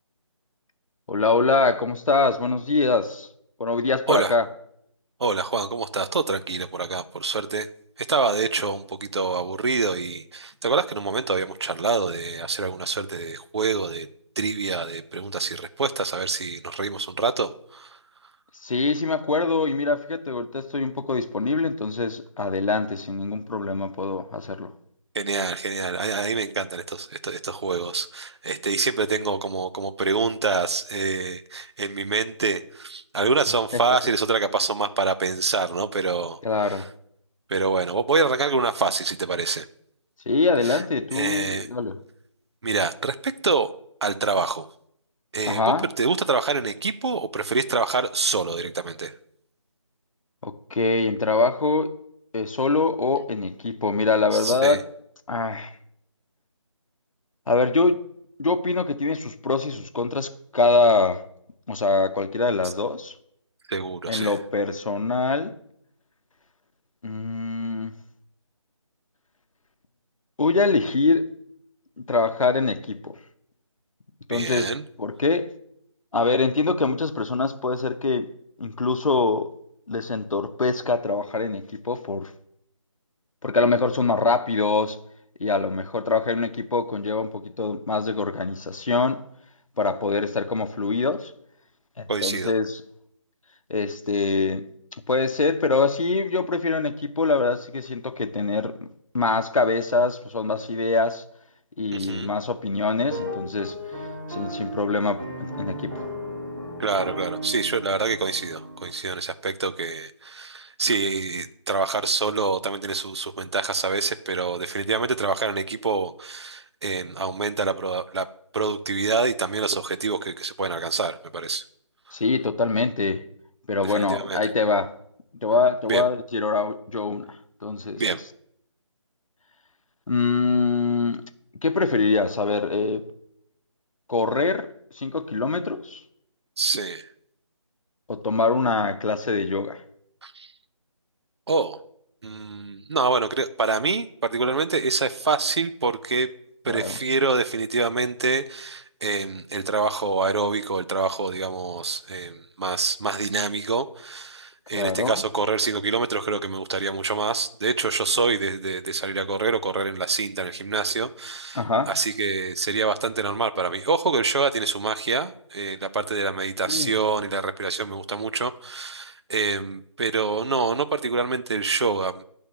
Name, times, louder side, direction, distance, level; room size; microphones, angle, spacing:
voice 1, 1.1-3.3 3.6-4.5 18.6-24.7 36.4-36.9 40.3-42.0 45.5-45.9 50.4-51.9 52.3-54.8 55.3-55.7 57.5-58.0 58.4-61.2 61.7-63.1 64.1-65.5 67.0-67.9 70.4-71.3 72.1-73.1 74.3-74.7 75.0-75.5 76.1-78.3 78.6-79.5 79.9-82.3 83.4-85.0 85.4-89.2 89.8-91.3 92.0-92.8 93.7-94.7 95.1-98.9 99.1-101.2 101.8-103.8 104.3-105.9 122.1-123.2 123.7-124.9 125.4-127.3 127.6-128.0 130.1-131.2 131.6-133.0 134.1-134.7 134.9-136.0 138.1-139.8 146.7-147.0 154.7-155.2 161.5-161.9 166.6-166.9, left 3 dB, 85° left, 0.8 m, -24 dB
voice 2, 5.2-7.7 8.0-14.1 14.4-18.0 25.1-36.4 36.7-36.9 37.5-39.7 40.6-40.8 41.1-41.7 42.6-43.7 44.0-44.7 45.3-45.6 46.0-49.1 54.3-54.8 63.7-64.3 74.3-74.8 92.1-92.5 101.9-102.3 106.8-118.3 118.5-121.6 123.8-124.4 125.9-126.1 128.0-128.2 136.6-137.1 140.2-140.5 141.5-141.8 142.2-146.3 146.6-172.2, right 4 dB, 55° right, 0.5 m, -26 dB
sound 1, 103.0-108.9, equal, 35° right, 1.2 m, -34 dB
10.5 x 3.6 x 5.5 m
figure-of-eight pair, 170°, 17 cm